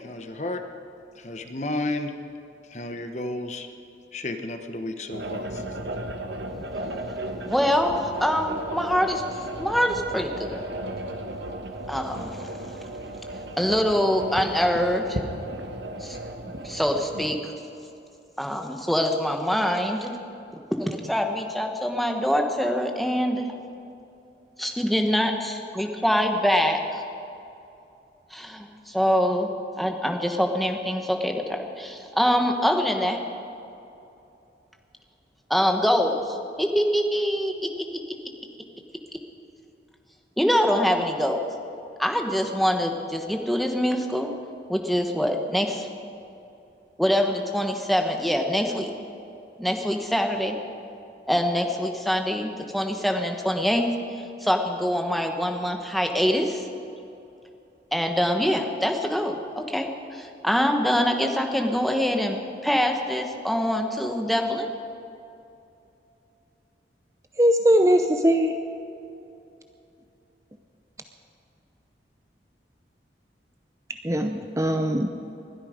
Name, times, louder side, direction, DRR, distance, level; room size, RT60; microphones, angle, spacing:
voice 1, 0.0-0.6 1.1-2.2 2.7-3.7 4.1-5.6, left 2 dB, 40° left, 6 dB, 0.9 m, -32 dB
sound 1, 5.1-17.4, right 1 dB, 80° right, 1.2 m, -35 dB
voice 2, 7.5-9.2 9.6-10.7 11.9-12.4 13.6-15.2 16.0-16.2 16.6-17.5 18.4-20.2 20.8-23.5 24.6-27.0 28.3-29.5 29.8-33.2 35.5-37.5 40.4-41.4 42.0-44.3 44.7-45.9 47.0-48.9 49.6-50.5 51.3-53.9 54.4-56.7 57.9-64.7, equal, ahead, 3 dB, 1.1 m, -24 dB
voice 3, 67.4-68.5 74.0-75.1, equal, 15° right, 6 dB, 0.6 m, -20 dB
20.5 x 12.5 x 5.1 m, 2.8 s
head